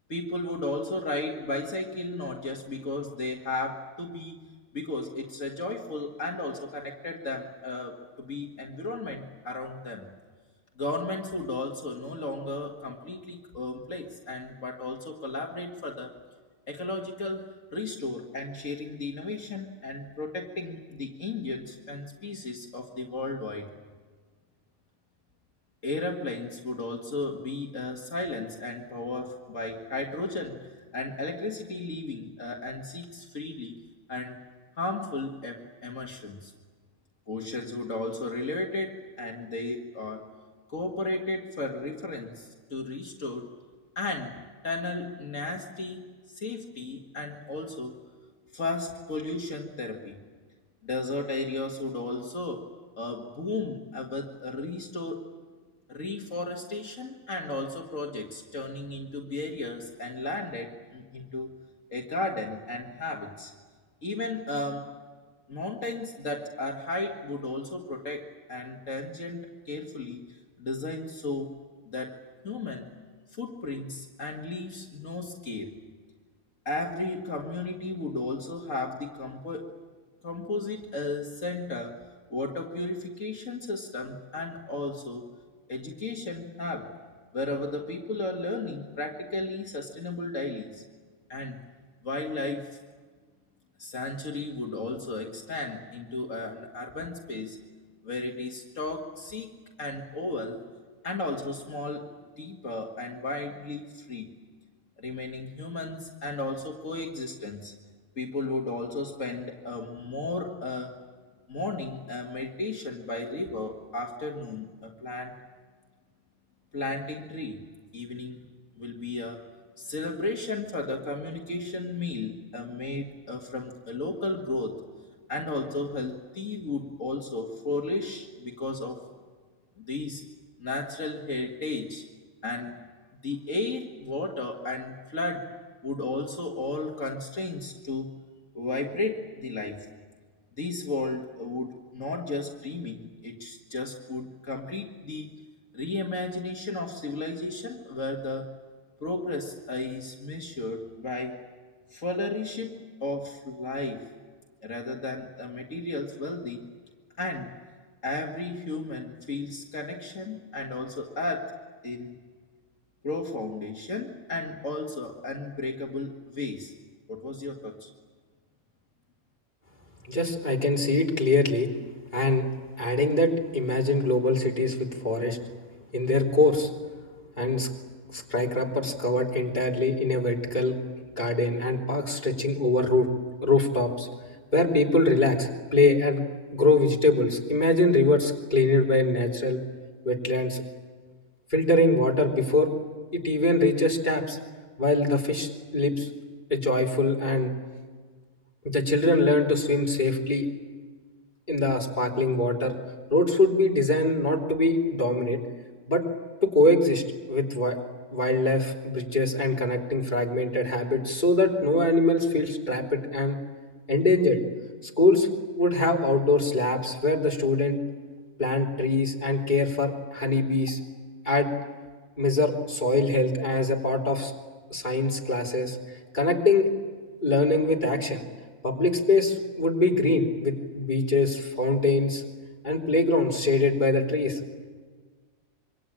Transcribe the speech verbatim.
People would also ride bicycle not just because they have to be, because it's a joyful and also connected them uh, to be environment around them. Governments would also no longer completely own place and but also collaborate for the ecological restore and sharing the innovation and protecting the engines and species of the worldwide. Aeroplanes would also be uh, silenced and powered by hydrogen and electricity leaving uh, and seeks freely and harmful em- emissions. Oceans would also related and they are cooperated for reference to restore and tunnel nasty safety and also fast pollution therapy. Desert areas would also uh, boom uh, with restore reforestation and also projects turning into barriers and landed into a garden and habits. Even um, mountains that are high would also protect and tangent carefully designed so that human footprints and leaves no scare. Every community would also have the compo- composite uh, center, water purification system, and also education hub, wherever the people are learning practically sustainable dailies. And wildlife sanctuary would also extend into an urban space where it is toxic and oval and also small, deeper, and widely free, remaining humans and also coexistence. People would also spend a more uh, morning uh, meditation by river, afternoon a plant planting tree. Evening will be a celebration for the communication meal uh, made uh, from a local growth and also healthy would also flourish because of these natural heritage and the air, water and flood would also all constraints to vibrate the life. This world would not just dreaming, it just would complete the reimagination of civilization where the progress is measured by followership of life rather than the materials wealthy and every human feels connection and also earth in pro foundation and also unbreakable ways. What was your thoughts? Yes, I can see it clearly. And adding that, imagine global cities with forest in their course and s- skyscrapers covered entirely in a vertical garden and parks stretching over roof, rooftops where people relax, play, and grow vegetables. Imagine rivers cleaned by natural wetlands filtering water before it even reaches taps, while the fish lives a joyful and the children learn to swim safely in the sparkling water. Roads should be designed not to be dominant, but to coexist with wi- wildlife, bridges, and connecting fragmented habits so that no animals feel trapped and endangered. Schools would have outdoor labs where the student plant trees and care for honeybees, add measure soil health as a part of s- science classes, connecting learning with action. Public space would be green with beaches, fountains, and playgrounds shaded by the trees.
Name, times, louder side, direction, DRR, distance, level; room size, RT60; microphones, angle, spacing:
voice 1, 0.1-4.3 4.7-10.1 10.8-16.1 16.7-23.7 25.8-30.6 30.9-33.8 34.1-34.4 34.8-36.5 37.3-40.2 40.7-43.5 44.0-44.3 44.6-48.0 48.5-50.2 50.8-52.7 53.0-55.3 55.9-61.5 61.9-63.5 64.0-64.9 65.5-71.5 71.9-72.2 72.4-72.9 73.3-75.8 76.7-79.8 80.2-82.0 82.3-85.3 85.7-86.9 87.3-90.8 91.3-91.6 92.0-92.8 93.8-97.6 98.0-99.5 99.8-100.6 101.0-104.3 105.0-107.7 108.2-111.0 111.5-115.4 116.7-117.7 117.9-118.5 118.8-119.5 119.8-124.8 125.3-129.0 129.8-130.2 130.6-132.0 132.4-132.7 133.2-135.5 135.8-138.1 138.5-139.9 140.6-145.4 145.7-148.5 149.0-151.4 151.9-154.1 154.6-156.7 157.2-157.5 158.0-161.6 161.8-162.2 163.0-166.7 167.1-167.9, left 2 dB, 65° left, 1 dB, 2.4 m, -34 dB
voice 2, 170.1-171.7 172.1-172.5 172.8-175.4 175.9-176.7 177.4-177.7 178.1-180.7 181.2-183.1 183.4-184.1 184.5-186.2 186.5-189.6 190.0-190.6 191.5-192.7 193.1-194.4 194.8-196.1 196.5-197.5 198.6-200.4 201.5-202.7 203.1-205.4 205.9-206.0 206.4-207.0 207.3-207.8 208.1-213.4 213.9-214.4 214.8-215.3 215.6-217.8 218.4-220.8 221.2-221.5 222.2-224.3 224.7-225.8 226.1-226.6 227.2-228.2 228.6-232.2 232.6-234.4, left 2 dB, 35° left, -1 dB, 3.4 m, -23 dB
26.0 x 25.0 x 8.9 m, 1.5 s
omnidirectional pair, 1.4 m